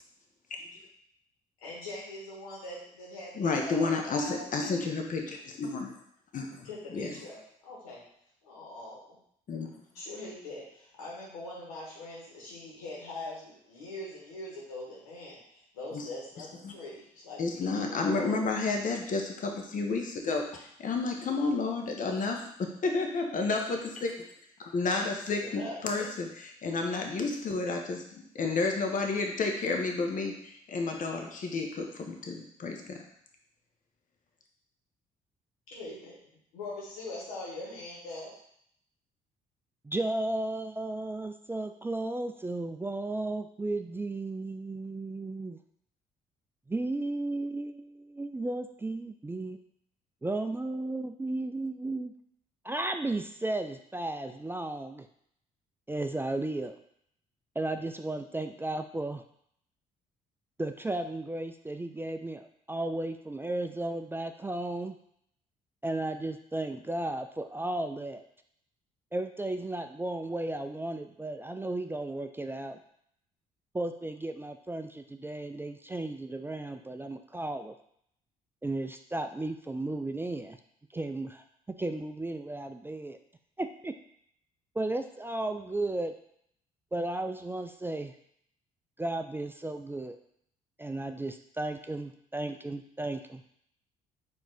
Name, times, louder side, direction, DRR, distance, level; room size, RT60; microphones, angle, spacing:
voice 1, 1.6-4.5 6.6-7.4 7.6-8.0 8.4-9.2 9.9-17.4 17.7-18.5 25.3-26.1 35.7-36.2 36.5-38.3, left 2 dB, 90° left, -4 dB, 1.3 m, -42 dB
voice 2, 3.3-5.9 6.3-7.1 9.5-9.7 15.9-16.1 16.6-16.7 17.4-24.2 24.7-26.3 26.6-33.0, left 3 dB, 50° left, 2 dB, 0.9 m, -31 dB
voice 3, 39.8-45.6 46.7-49.6 50.2-52.1 52.6-55.1 55.9-56.7 57.6-59.2 60.6-65.0 65.8-68.2 69.1-72.8 73.7-77.8 78.6-80.6 80.9-81.4 81.8-83.2 83.6-83.9 84.8-86.1 86.9-88.1 89.0-90.2 90.8-93.4, right 2 dB, 10° right, 7 dB, 0.3 m, -34 dB
4.5 x 2.8 x 3.9 m, 0.70 s
hypercardioid pair, 50°, 18 cm